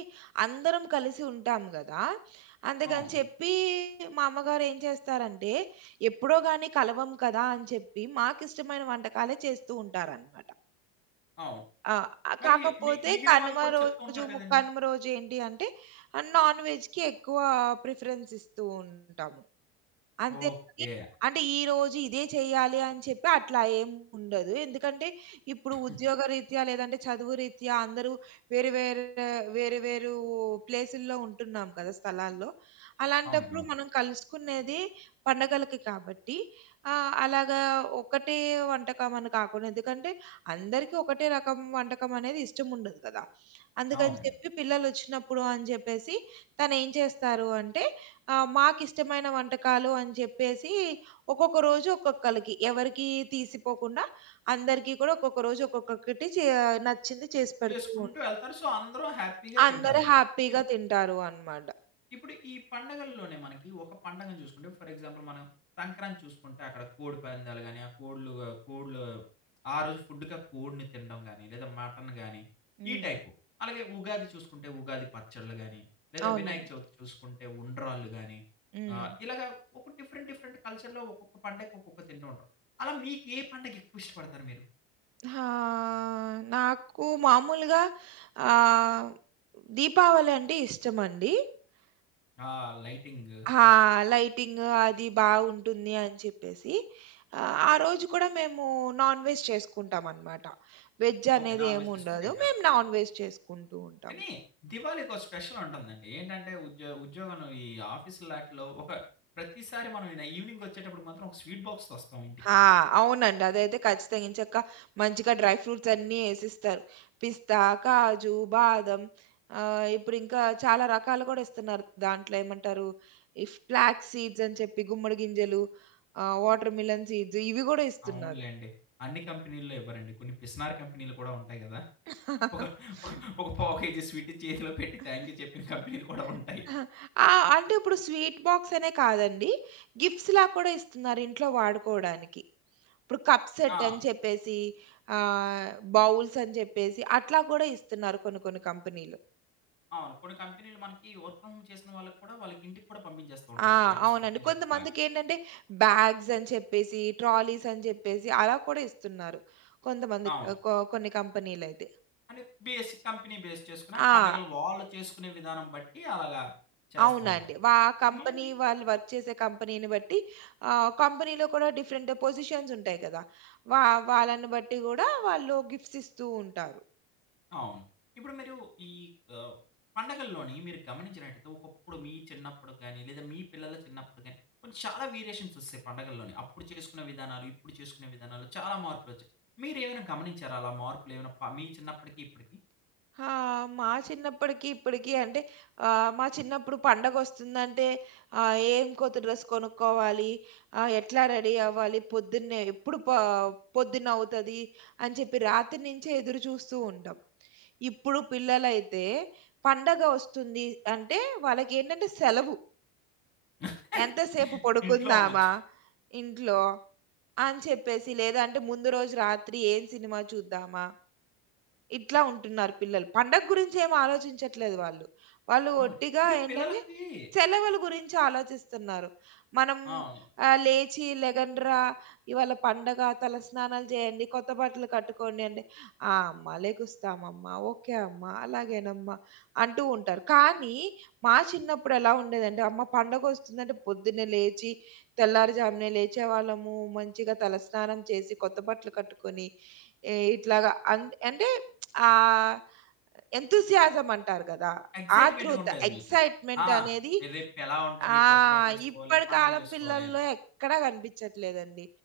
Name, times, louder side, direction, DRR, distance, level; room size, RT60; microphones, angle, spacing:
voice 1, 0.0-10.2 11.8-19.3 20.2-20.5 21.2-32.5 32.8-36.4 36.8-43.3 43.8-44.1 44.6-58.1 59.6-61.7 72.8-73.0 76.2-76.5 78.7-79.1 85.2-89.1 89.7-91.5 93.5-104.1 112.4-119.1 119.5-122.9 123.4-125.7 126.2-128.3 132.1-132.5 136.7-142.4 143.1-144.7 145.1-149.2 153.6-159.4 159.8-161.9 163.9-164.4 167.0-176.7 193.2-207.1 207.8-209.3 209.6-212.6 214.0-215.6 216.1-216.8 217.4-220.9 221.9-225.1 225.5-226.8 227.3-230.0 230.4-251.6 251.9-252.6 253.3-254.8 255.1-257.2 258.0-261.9, right 15 dB, 55° right, 10 dB, 1.1 m, -28 dB
voice 2, 2.8-3.2 11.4-11.6 12.4-13.7 14.0-14.6 20.3-21.1 25.7-26.0 33.2-33.7 43.9-44.3 57.6-60.1 62.1-65.5 65.8-69.2 69.6-72.4 72.8-73.2 73.6-75.8 76.1-78.4 78.9-81.1 81.4-82.4 82.8-84.6 92.4-93.5 101.4-102.5 104.1-109.0 109.4-112.4 128.0-128.7 129.0-131.9 132.5-136.6 143.7-144.0 149.9-154.1 154.4-154.8 160.2-160.6 162.3-166.5 166.9-167.4 168.1-168.5 177.5-177.8 178.2-179.5 180.0-181.6 181.9-184.3 184.6-189.1 189.6-192.4 213.6-214.0 214.4-215.5 225.8-225.9 226.2-227.3 229.9-230.2 254.9-256.0 256.6-256.9 257.2-260.2, left 3 dB, 35° left, 2 dB, 7.9 m, -39 dB
17.0 x 11.0 x 5.0 m, 0.37 s
supercardioid pair, 110°, 29 cm